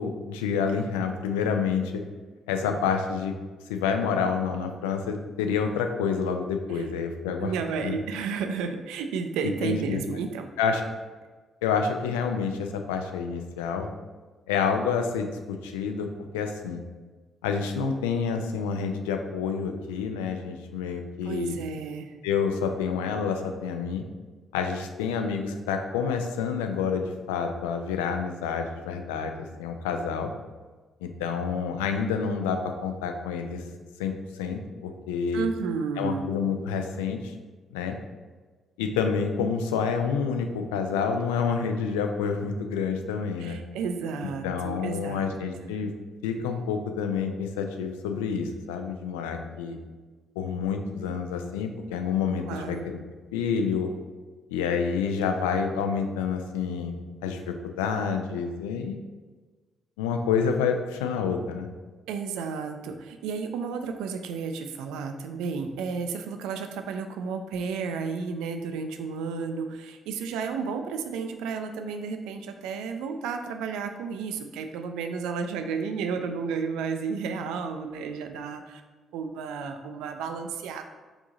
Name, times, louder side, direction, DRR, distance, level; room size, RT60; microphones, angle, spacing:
voice 1, 0.0-1.9 2.5-3.3 3.7-7.5 7.8-8.0 9.6-10.0 10.6-10.8 11.6-13.9 14.5-16.1 16.3-16.8 17.4-21.6 22.2-24.0 24.5-30.3 31.0-33.6 34.0-35.5 36.0-37.3 37.7-38.0 38.8-43.6 44.4-45.9 46.2-49.8 50.4-53.0 53.3-53.9 54.5-59.0 60.0-61.7, left 6 dB, 75° left, 5 dB, 0.3 m, -28 dB
voice 2, 7.2-10.5 21.2-22.1 35.3-36.3 43.4-45.2 45.6-45.8 52.5-52.9 62.1-78.8 79.1-80.8, right 5 dB, 70° right, 6 dB, 0.3 m, -32 dB
4.7 x 2.5 x 3.8 m, 1.3 s
figure-of-eight pair, 40°, 0 cm